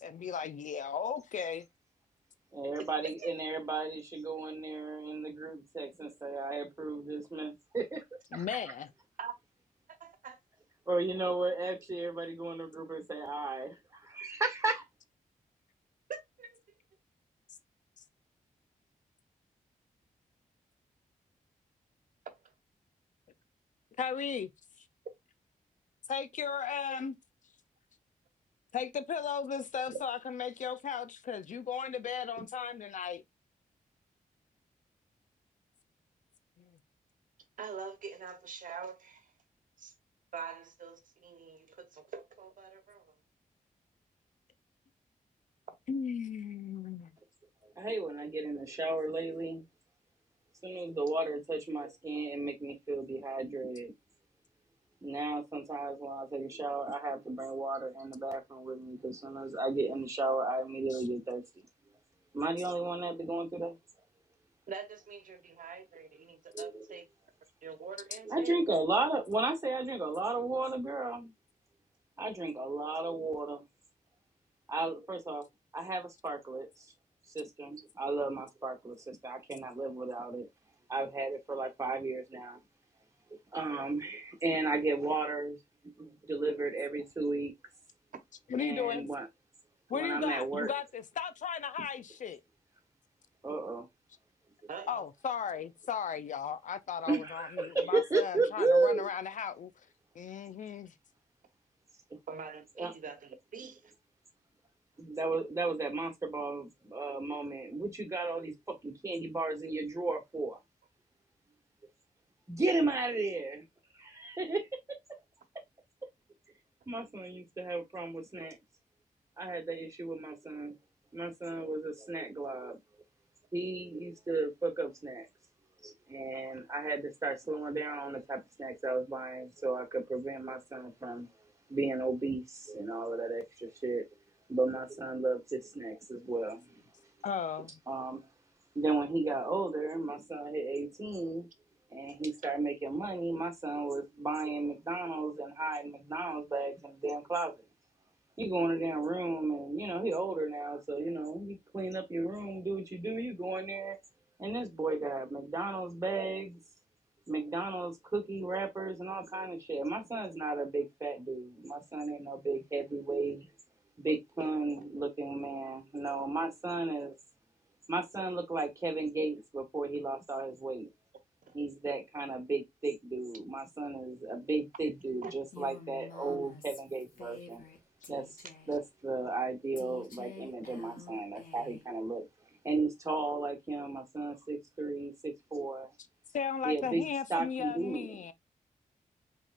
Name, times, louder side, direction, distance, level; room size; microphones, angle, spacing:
voice 1, 0.0-1.7 8.3-8.9 24.0-24.5 26.1-27.2 28.7-33.2 36.6-36.7 45.9-47.1 60.9-61.0 88.5-89.1 89.9-92.4 94.9-99.7 100.1-100.9 137.2-137.7 186.3-188.3, left 7 dB, 65° left, 0.5 m, -36 dB
voice 2, 2.5-8.0 8.3-8.4 10.9-14.8 47.8-49.6 50.6-53.9 55.0-61.7 62.3-63.7 66.5-67.0 68.2-71.3 72.2-73.6 74.7-75.4 75.7-76.9 77.3-80.5 80.9-82.6 83.5-85.6 86.0-87.5 88.6-89.3 89.9-90.7 93.4-93.9 97.1-99.1 102.1-102.2 102.8-102.9 105.0-110.6 112.5-113.6 114.0-115.0 116.9-118.6 119.4-120.7 121.1-122.8 123.5-125.3 125.8-131.3 131.7-134.0 134.5-136.6 137.9-138.2 138.7-141.5 141.9-147.5 148.4-154.0 154.4-156.6 157.3-163.4 164.0-167.1 167.9-170.9 171.5-177.6 178.1-178.4 178.7-182.3 182.6-185.9 186.6-188.1, right 3 dB, 20° right, 1.6 m, -34 dB
voice 3, 9.9-10.4 16.1-16.6 22.2-22.5 37.6-39.3 39.8-39.9 40.3-43.1 64.7-67.1 67.6-68.6 94.7-95.0 102.3-103.9 142.4-142.5 171.5-171.6 175.2-175.3, right 6 dB, 75° right, 1.1 m, -44 dB
Female speech woman speaking, 175.5-177.8 178.0-178.8 179.7-181.9, left 5 dB, 80° left, 1.4 m, -50 dB
5.1 x 3.7 x 2.4 m
wide cardioid pair, 130°, 14 cm